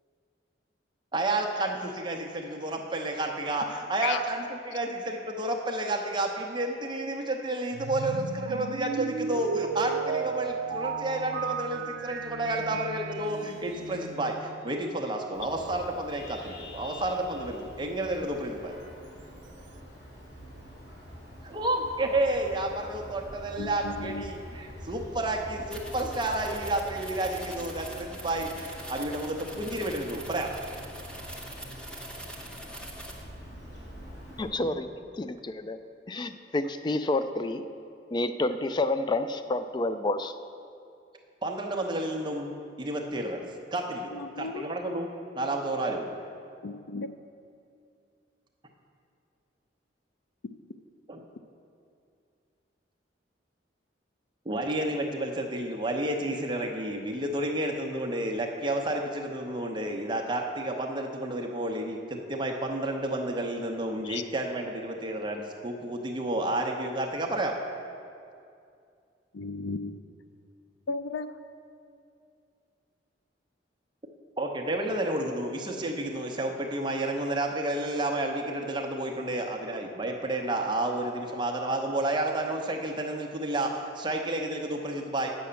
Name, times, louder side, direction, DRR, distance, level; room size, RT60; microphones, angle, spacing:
voice 1, 1.1-18.8 21.5-30.5 41.4-43.4 43.7-45.1 45.3-46.1 51.1-51.2 54.4-67.6 74.4-85.3, right 1 dB, 25° right, 2 dB, 0.8 m, -31 dB
sound 1, 7.7-15.0, right 5 dB, 85° right, 0.4 m, -34 dB
Vehicle horn car horn honking, 15.3-34.5, equal, 75° left, 2.6 m, -45 dB
voice 2, 23.6-24.2 44.1-44.6 45.8-45.9 46.6-47.1 64.0-64.2 69.3-69.9 70.9-71.3, left 4 dB, 90° left, 11 dB, 0.5 m, -35 dB
sound 2, 25.7-33.2, right 1 dB, 5° left, 0.8 m, -44 dB
voice 3, 34.4-34.9 35.1-35.8 36.1-37.7 38.1-40.3, left 2 dB, 25° left, 10 dB, 0.3 m, -29 dB
8.6 x 6.2 x 6.8 m, 2.4 s
head